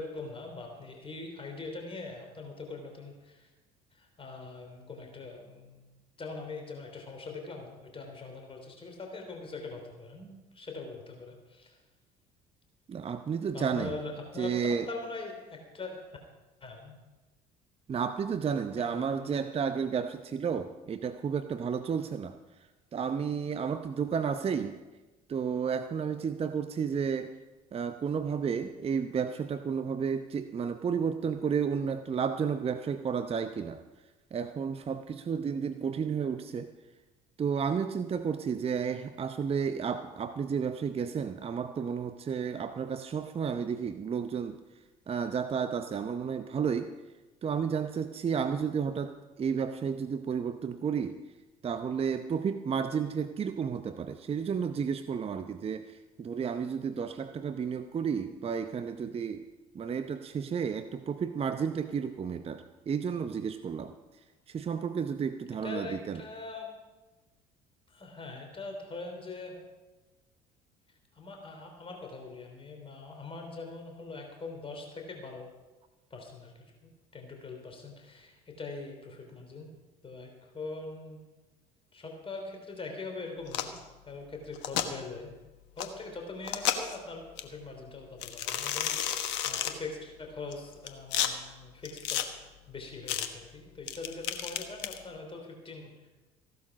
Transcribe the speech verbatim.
এরকম না, বা আপনি এই আইডিয়াটা নিয়ে আপনার মতো করে নতুন কোনো একটা, যেমন আমি যেমন একটা সমস্যা দেখলাম ওইটা আমি সমাধান করার চেষ্টা করছি, আপনি এরকম কিছু একটা ভাবতে পারেন, সেটাও করতে পারেন। না আপনি তো জানেন যে তার মানে একটা না আপনি তো জানেন যে আমার যে একটা আগের ব্যবসা ছিল এটা খুব একটা ভালো চলছে না। তো আমি আমার তো দোকান আছেই। তো এখন আমি চিন্তা করছি যে আহ, কোনোভাবে এই ব্যবসাটা কোনোভাবে চে- মানে পরিবর্তন করে অন্য একটা লাভজনক ব্যবসায় করা যায় কিনা। এখন সব কিছু দিন দিন কঠিন হয়ে উঠছে। তো আমিও চিন্তা করছি যে আসলে আপ- আপনি যে ব্যবসায় গেছেন আমার তো মনে হচ্ছে আপনার কাছে সব সময় আমি দেখি লোকজন আহ, যাতায়াত আছে, আমার মনে হয় ভালোই। তো আমি জানতে চাচ্ছি আমি যদি হঠাৎ এই ব্যবসায় যদি পরিবর্তন করি তাহলে প্রফিট মার্জিনটা কীরকম হতে পারে সেই জন্য জিজ্ঞেস করলাম আর কি। যে ধরি আমি যদি দশ লাখ টাকা বিনিয়োগ করি বা এখানে যদি মানে এটা শেষে একটা প্রফিট মার্জিনটা কীরকম এটার, এই জন্য জিজ্ঞেস করলাম। সে সম্পর্কে যদি একটু এটা ধারণা দিতেন। একটা, হ্যাঁ এটা ধরেন যে আমার আ- আমার কথা বলি আমি, আ- আমার যেমন হলো এখন দশ থেকে বারো পার্সেন্ট আর কি, টেন টু টুয়েলভ পার্সেন্ট এটাই প্রফিট মার্জিন। তো এখন সবটার ক্ষেত্রে যে একই হবে এরকম না, কারোর ক্ষেত্রে খরচ হয়ে যায়, খরচ থেকে যত মিনিমাম হবে আপনার প্রফিট মার্জিনটাও তত যাবে। কিছু এক্সট্রা খরচ ফিক্সড বেশি হয়ে যাচ্ছে আর কি। তো এটা যদি আপনি কমে যান আপনার হয়তো ফিফটিন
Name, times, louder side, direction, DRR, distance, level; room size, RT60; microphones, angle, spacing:
voice 1, 0.0-3.5 3.9-5.8 6.2-11.8 13.5-16.2 16.6-17.0 18.8-19.4 65.6-66.7 67.9-69.6 71.1-75.5 76.1-79.7 80.0-81.3 81.9-85.4 85.8-92.3 92.7-96.1, left 3 dB, 25° left, 3 dB, 3.4 m, -42 dB
voice 2, 12.9-14.0 14.4-14.9 17.9-22.3 22.9-24.8 25.3-27.3 27.7-33.8 34.3-36.7 37.4-44.6 45.1-46.9 47.4-51.2 51.6-59.5 59.7-63.9 64.5-66.2, right 6 dB, 30° right, 9 dB, 0.8 m, -32 dB
sound 1, 83.5-83.8 84.5-84.9 85.8-85.9 86.4-87.0 87.4-87.5 88.2-89.7 90.5-91.3 91.8-92.2 93.1-93.3 93.9-95.0, left 10 dB, 60° left, 1.2 m, -31 dB
15.5 x 12.0 x 5.1 m, 1.1 s
figure-of-eight pair, 60°, 20 cm